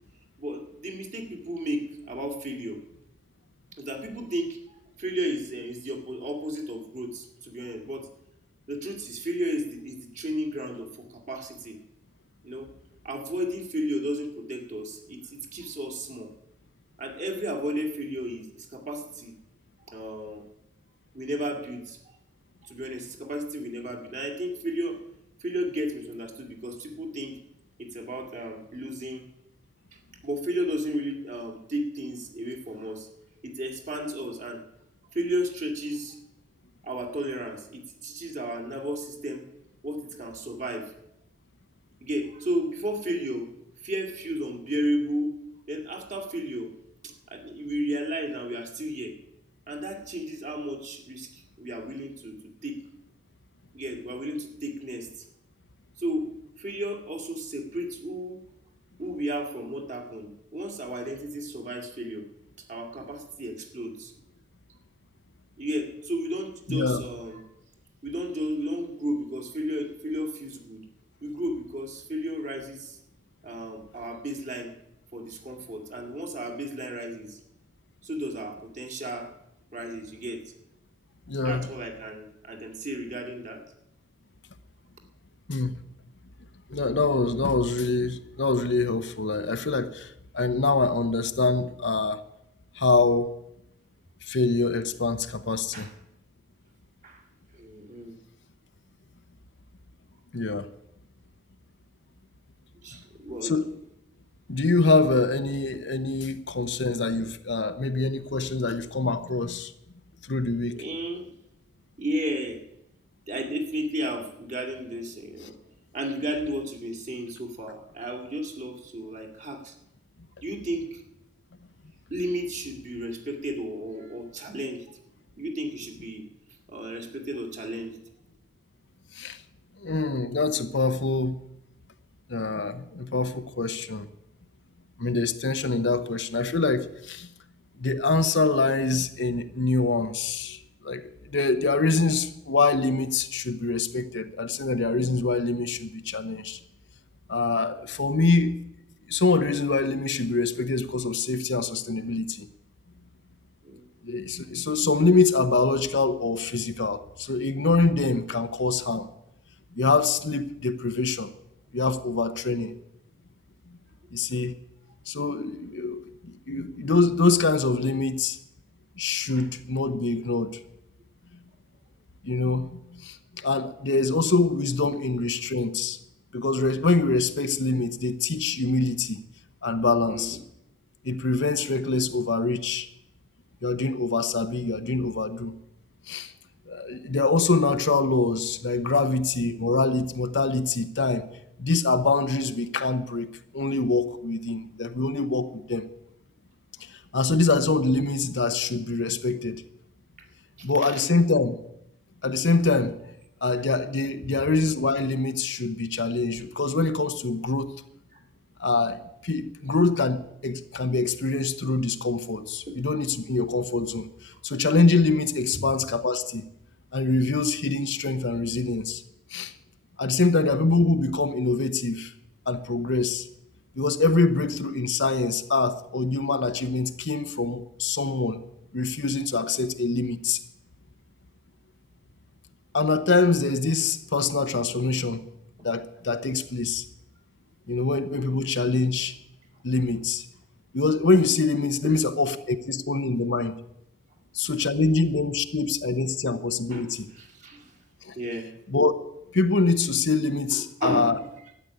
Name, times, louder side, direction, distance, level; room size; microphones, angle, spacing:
voice 1, 0.4-2.8 3.7-8.1 8.7-11.8 12.4-12.7 13.0-16.3 17.0-19.3 19.9-20.4 21.1-22.2 22.6-25.0 25.4-27.4 27.8-29.2 29.9-33.1 33.4-34.6 35.1-36.2 36.8-39.4 39.8-40.9 42.0-43.5 43.8-45.3 45.7-46.7 47.0-49.1 49.7-52.8 53.7-55.2 56.0-56.3 56.6-58.4 59.0-62.3 62.7-64.1 65.6-67.4 68.0-70.8 71.2-73.0 73.4-74.7 75.1-77.4 78.0-79.3 79.7-80.4 81.4-83.6 95.7-95.9 97.0-97.2 97.5-98.2 102.8-103.5 110.7-111.3 112.0-112.6 113.3-115.6 115.9-119.7 120.4-121.0 122.1-125.0 125.4-126.2 126.7-128.0 153.6-153.9 162.5-162.7 169.3-169.5 180.1-180.4 200.2-200.3 200.6-201.0 204.2-204.4 208.1-208.2 212.7-212.8 215.5-215.7 220.3-220.6 241.8-242.0 246.7-247.7 248.2-248.5 250.5-251.2, equal, 45° right, 2.3 m, -33 dB
voice 2, 66.7-67.0 81.3-81.7 85.5-85.8 86.7-92.2 92.8-93.3 94.3-95.9 100.3-100.7 103.4-103.7 104.5-109.7 110.2-110.8 129.1-129.4 129.8-131.4 132.3-134.1 135.0-137.3 137.8-141.0 141.3-146.6 147.3-148.6 149.1-152.5 154.0-159.1 159.7-161.3 161.7-162.7 163.7-163.8 164.1-164.6 165.1-168.4 169.0-170.6 172.2-176.0 176.3-179.2 179.6-180.4 181.0-182.9 183.6-185.5 186.1-186.3 186.7-191.3 191.6-193.3 193.5-195.9 196.8-199.6 200.6-201.6 202.2-203.0 203.4-207.7 208.6-216.4 216.9-219.0 219.3-219.5 220.0-222.1 222.5-223.3 223.8-228.4 228.7-230.4 232.7-235.2 235.6-236.9 237.7-239.1 239.6-240.3 240.7-243.6 244.3-247.1 248.0-248.2 248.7-248.9 249.3-251.2, left 3 dB, 90° left, 0.9 m, -24 dB
12.5 x 8.3 x 9.8 m
head